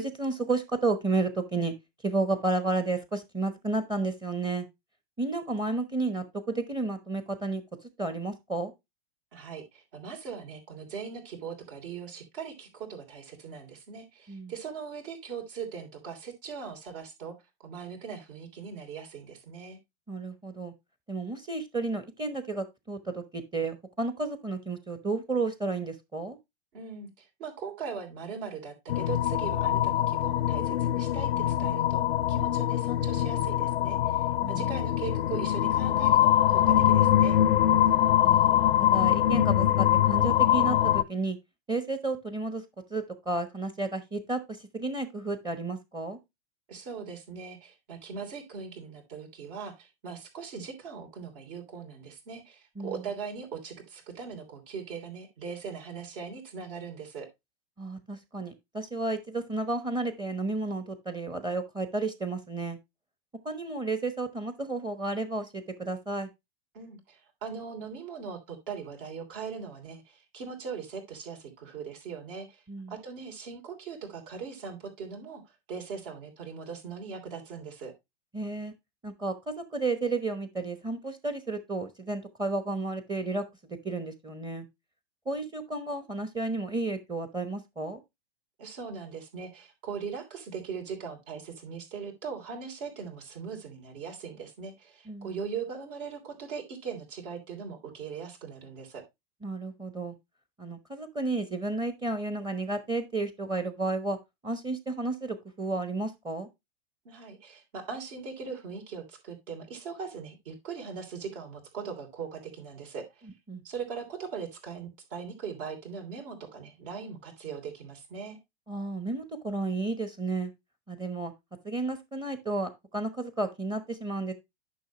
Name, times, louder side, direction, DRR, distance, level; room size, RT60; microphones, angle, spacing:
voice 1, 0.0-1.7 2.0-4.7 5.2-7.6 8.0-8.7 14.3-14.5 20.1-20.7 21.1-26.4 34.4-34.7 38.2-38.5 38.8-41.4 41.7-42.6 42.9-46.2 52.8-53.0 57.8-62.8 63.4-66.3 72.7-72.9 78.3-78.7 79.0-83.4 83.8-84.7 85.3-88.0 95.1-95.3 99.4-100.1 100.6-104.2 104.4-106.5 113.5-113.6 118.7-120.5 120.9-121.3 121.6-124.3, right 3 dB, 15° right, 10 dB, 1.0 m, -32 dB
voice 2, 9.3-17.3 17.6-19.8 26.7-32.0 32.3-37.4 46.7-57.3 66.7-72.6 72.9-75.4 75.7-77.9 88.6-99.0 107.0-113.0 113.6-118.4, right 6 dB, 55° right, 3 dB, 3.0 m, -40 dB
sound 1, 28.9-41.0, left 11 dB, 70° left, 0.5 m, -23 dB
10.0 x 5.8 x 2.9 m, 0.21 s
figure-of-eight pair, 100°, 32 cm